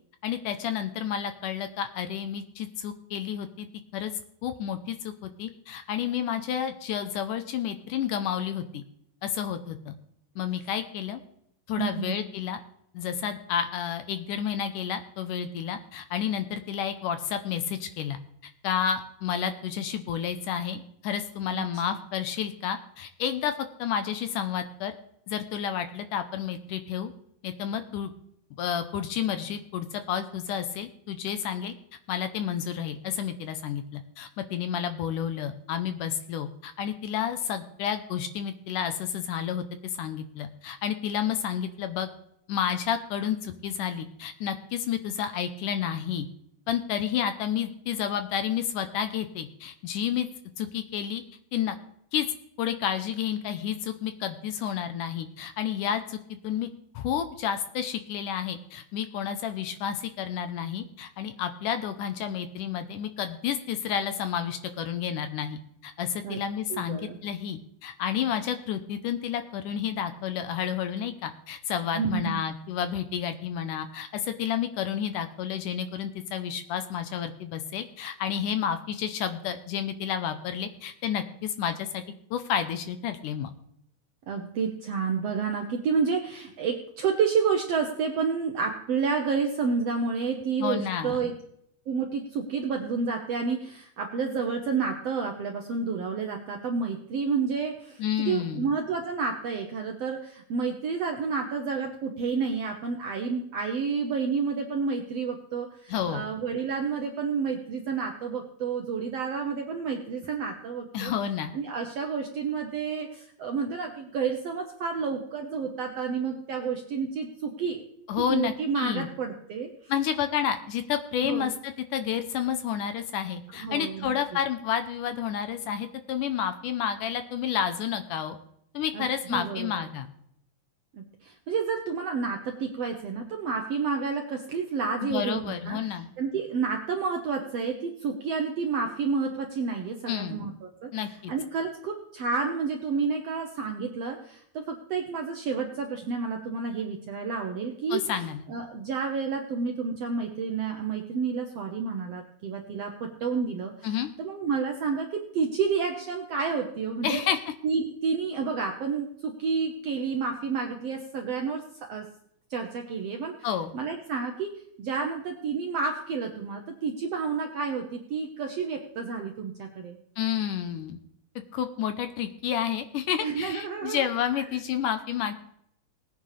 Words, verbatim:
आणि त्याच्यानंतर मला कळलं का अरे, मी जी चूक केली होती ती खरंच खूप मोठी चूक होती आणि मी माझ्या ज जवळची मैत्रीण गमावली होती, असं होत होतं. मग मी काय केलं, थोडा हं, हं. वेळ दिला. जसा आ अ, एक दीड महिना गेला, तो वेळ दिला आणि नंतर तिला एक WhatsApp मेसेज केला, का मला तुझ्याशी बोलायचं आहे. खरंच तू मला माफ अच्छा. करशील का? एकदा फक्त माझ्याशी संवाद कर. जर तुला वाटलं तर आपण मैत्री ठेवू, नाहीतर मग तू अ, पुढची मर्जी, पुढचं पाऊल तुझं असेल. तू जे सांगेल मला ते मंजूर राहील, असं मी तिला सांगितलं. मग तिने मला बोलवलं, आम्ही बसलो आणि तिला सगळ्या गोष्टी मी तिला असं-असं झालं होतं ते सांगितलं आणि तिला मग सांगितलं, "बघ, माझ्याकडून चुकी झाली. नक्कीच मी तुझं ऐकलं नाही. पण तरीही आता मी ती जबाबदारी मी स्वतः घेते. जी मी चुकी केली ती नक्कीच पुढे काळजी घेईन का ही चूक मी कधीच होणार नाही आणि या चुकीतून मी खूप जास्त शिकलेले आहे. मी कोणाचा विश्वासही करणार नाही आणि आपल्या दोघांच्या मैत्रीमध्ये मी कधीच तिसऱ्याला समाविष्ट करून घेणार नाही." असं तिला मी अगदी बरं. सांगितलंही आणि माझ्या कृतीतून तिला करूनही दाखवलं हळू नाही का. संवाद हं, म्हणा हं. किंवा भेटीगाठी म्हणा, असं तिला मी करूनही दाखवलं जेणेकरून तिचा विश्वास माझ्यावरती बसेल आणि हे माफीचे शब्द जे मी तिला वापरले, ते नक्कीच माझ्यासाठी खूप फायदेशीर ठरले मग. अगदीच छान. बघा ना, किती म्हणजे एक छोटीशी गोष्ट असते, पण आपल्या गैरसमजामुळे ती हो ना. गोष्ट एक मोठी चुकीत बदलून जाते आणि आपलं जवळचं नातं आपल्यापासून दुरावलं जातं. आता मैत्री म्हणजे किती हं. महत्त्वाचं नातं आहे. खरं तर मैत्रीसारखं नातं जगात कुठेही नाहीये. आपण आई आई-बहिणीमध्ये पण मैत्री बघतो, हो. अ, वडिलांमध्ये पण मैत्रीचं नातं बघतो, जोडीदारामध्ये पण मैत्रीचं नातं बघतो हो ना. आणि अशा गोष्टींमध्ये अ, म्हणतो ना, की गैरसमज फार लवकर होतात आणि मग त्या गोष्टींची चुकी खूप हो, मोठी नक्की. महागात पडते. म्हणजे बघा ना, जिथं हो, प्रेम असतं तिथं गैरसमज होणारच आहे हो, आणि नक्कीच. थोडाफार वादविवाद होणारच आहे. तर तुम्ही माफी मागायला तुम्ही लाजू नका हो. तुम्ही खरंच अगदी माफी बरोबर. मागा. अगदी. म्हणजे जर तुम्हाला नातं टिकवायचंय ना, तर माफी मागायला कसलीच लाज येऊ देऊ बरोबर. नका. हो ना. कारण की नातं महत्वाचं आहे. ती चुकी आणि ती माफी महत्वाची नाहीये सगळ्यात हं. महत्वाचं. आणि नक्कीच. खरंच खूप छान म्हणजे तुम्ही नाही का सांगितलं. तर फक्त एक माझा शेवटचा प्रश्न आहे. मला तुम्हाला हे विचारायला आवडेल, हो, की सांगा ना. अ, ज्यावेळेला तुम्ही तुमच्या मैत्रिणी मैत्रिणीला सॉरी म्हणालात किंवा तिला पटवून दिलं, हं, तर मग मला सांगा, की तिची रिएक्शन काय होती हो? म्हणजे ती तिने बघा आपण चुकी केली, माफी मागितली या सगळ्यांवर स अ, चर्चा केली आहे. पण हो. मला एक सांगा, की ज्यानंतर तिने माफ केलं तुम्हाला, तर तिची भावना काय होती? ती कशी व्यक्त झाली तुमच्याकडे? हं. ते खूप मोठं ट्रिकी आहे. जेव्हा मी तिची माफी माग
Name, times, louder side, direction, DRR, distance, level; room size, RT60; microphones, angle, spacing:
voice 1, 0.2-3.7 3.9-4.1 4.4-8.8 9.2-9.9 10.4-11.2 11.7-12.6 12.9-18.2 18.6-23.5 23.8-24.9 25.3-27.1 27.4-28.1 28.6-31.7 32.1-42.1 42.5-46.3 46.7-50.3 50.6-51.2 51.5-51.8 52.1-52.3 52.6-56.7 56.9-82.0 82.3-83.5 90.6-91.2 98.0-98.7 105.9-106.3 110.9-111.6 118.1-119.1 119.9-128.4 128.7-130.1 135.0-136.1 140.1-140.5 140.9-141.3 147.9-148.4 153.8-154.1 157.0-157.4 163.4-163.7 170.2-171.0 171.5-175.3, left 9 dB, 75° left, 9 dB, 2.2 m, -30 dB
voice 2, 11.8-12.2 21.5-21.6 66.2-66.4 66.7-67.2 71.9-72.4 84.3-91.3 91.9-111.1 111.5-117.8 118.2-119.7 121.2-121.5 123.6-124.1 128.9-129.7 130.9-140.5 140.8-148.0 148.5-157.2 157.6-162.1 162.5-163.4 163.7-164.5 164.8-170.0 173.2-174.1, right 5 dB, 70° right, 3 dB, 1.6 m, -30 dB
19.0 x 9.4 x 3.3 m, 0.71 s
omnidirectional pair, 4.1 m